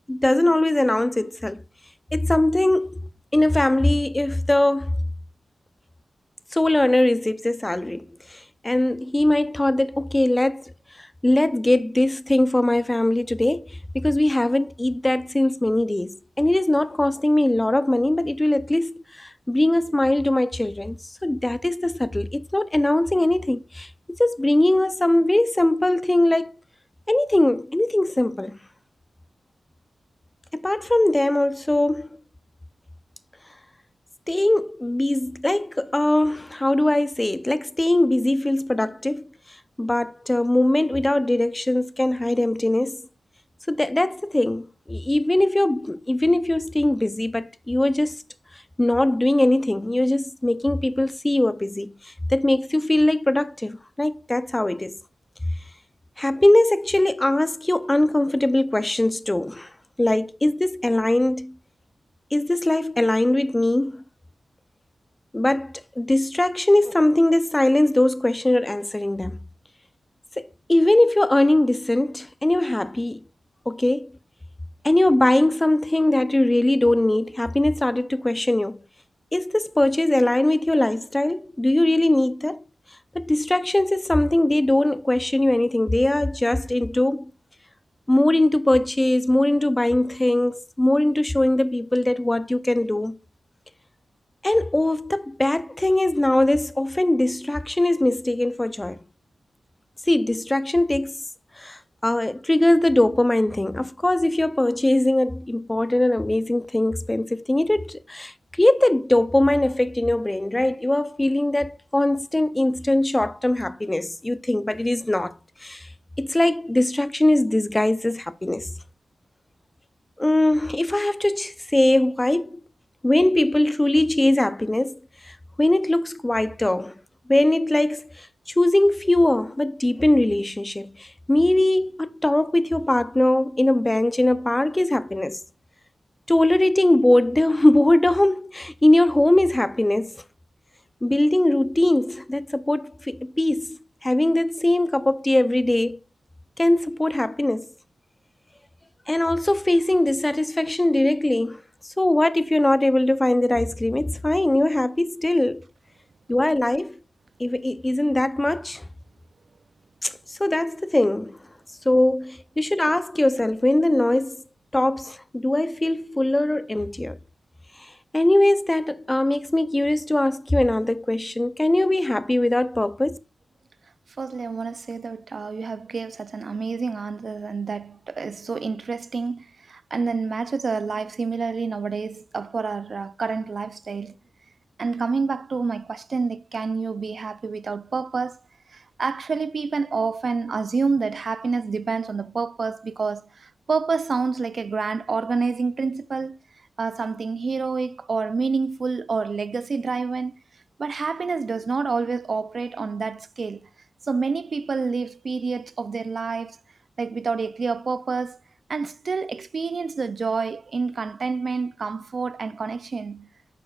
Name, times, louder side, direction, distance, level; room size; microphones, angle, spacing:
voice 1, 0.1-1.6 2.1-3.0 3.3-4.9 6.5-10.6 11.0-23.9 24.2-26.5 27.1-28.6 30.5-32.1 34.3-39.3 39.8-43.0 43.7-48.2 48.8-55.0 56.2-59.7 60.0-61.6 62.3-64.0 65.3-69.4 70.4-73.2 73.7-74.1 74.8-78.8 79.3-82.6 83.1-87.3 88.1-93.2 94.4-99.0 100.1-101.2 101.6-115.9 116.2-118.7 120.2-122.6 123.0-125.0 125.3-126.9 127.3-128.3 128.6-135.4 136.3-140.2 141.0-146.0 146.6-147.7 149.1-155.6 156.3-157.0 157.4-158.8 160.0-161.4 161.9-164.4 164.7-167.2 168.1-173.2, left 1 dB, 20° left, 0.5 m, -21 dB
voice 2, 174.2-184.2 184.8-188.4 188.7-196.4 196.8-200.3 200.8-203.7 204.0-206.6 207.0-208.4 208.7-213.3, right 4 dB, 60° right, 0.4 m, -28 dB
9.5 x 6.4 x 2.3 m
wide cardioid pair, 90°, 0 cm